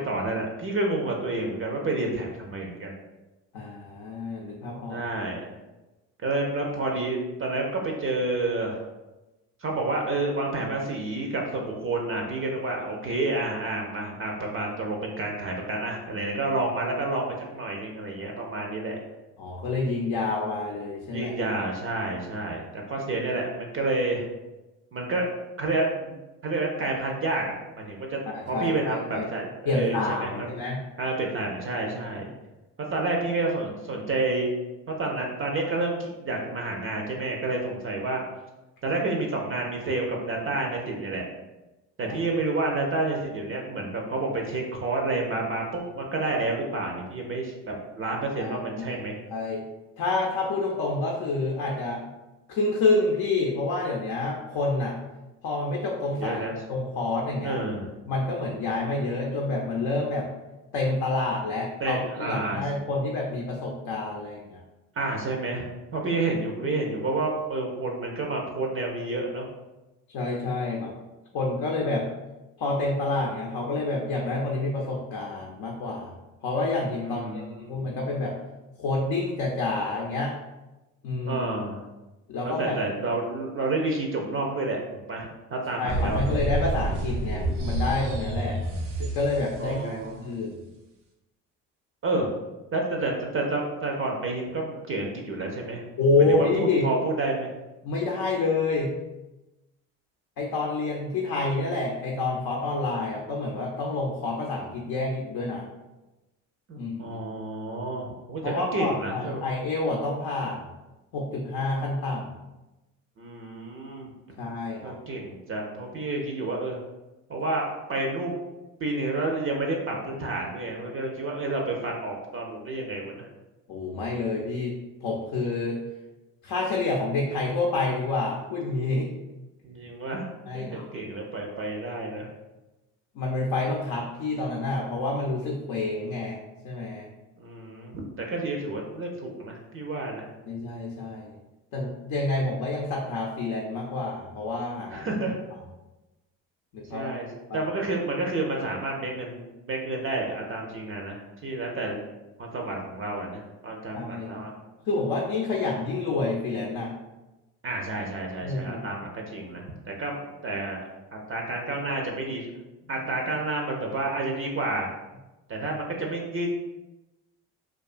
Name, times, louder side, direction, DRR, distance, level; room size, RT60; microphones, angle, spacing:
voice 1, 0.0-2.9 4.9-5.5 6.2-8.8 9.6-19.0 21.1-24.3 24.9-25.3 25.6-26.2 26.4-28.2 28.5-30.5 31.0-32.3 32.9-34.5 34.9-38.2 38.8-41.2 42.0-49.2 56.2-56.5 57.4-57.9 61.8-62.6 65.0-69.5 77.0-77.7 81.3-81.8 82.4-84.8 85.1-86.3 89.6-90.3 92.0-92.3 92.7-95.8 96.2-97.5 106.7-108.4 108.7-109.4 113.2-114.1 114.8-116.8 117.3-118.4 118.8-123.3 129.6-132.3 137.4-140.2 144.9-145.4 146.9-152.0 152.4-154.5 157.6-160.8 161.1-162.5 162.9-164.9 165.5-166.5, right 2 dB, 35° right, 0 dB, 0.5 m, -29 dB
voice 2, 3.5-5.1 19.4-21.4 28.3-29.3 29.7-30.8 42.1-42.2 48.4-48.8 49.3-49.6 50.0-52.0 52.5-55.0 55.4-56.4 56.7-57.6 58.0-60.3 60.7-64.6 70.1-70.9 71.3-72.1 72.6-76.1 76.4-78.3 78.8-80.3 81.0-81.5 82.3-82.8 85.8-88.6 89.0-90.6 96.0-96.9 97.8-98.9 100.4-105.6 106.7-107.2 108.4-110.6 111.1-112.3 114.4-115.0 123.7-124.7 125.0-125.8 126.4-129.1 130.5-130.8 133.2-136.4 136.6-137.1 140.5-141.4 141.7-145.1 146.7-147.1 147.5-147.6 153.9-154.4 154.8-156.9 158.4-158.8, left 3 dB, 65° left, -1 dB, 0.5 m, -28 dB
sound 1, 85.9-89.8, right 1 dB, 80° right, 0.7 m, -29 dB
2.4 x 2.3 x 2.4 m, 1.0 s
supercardioid pair, 65°, 40 cm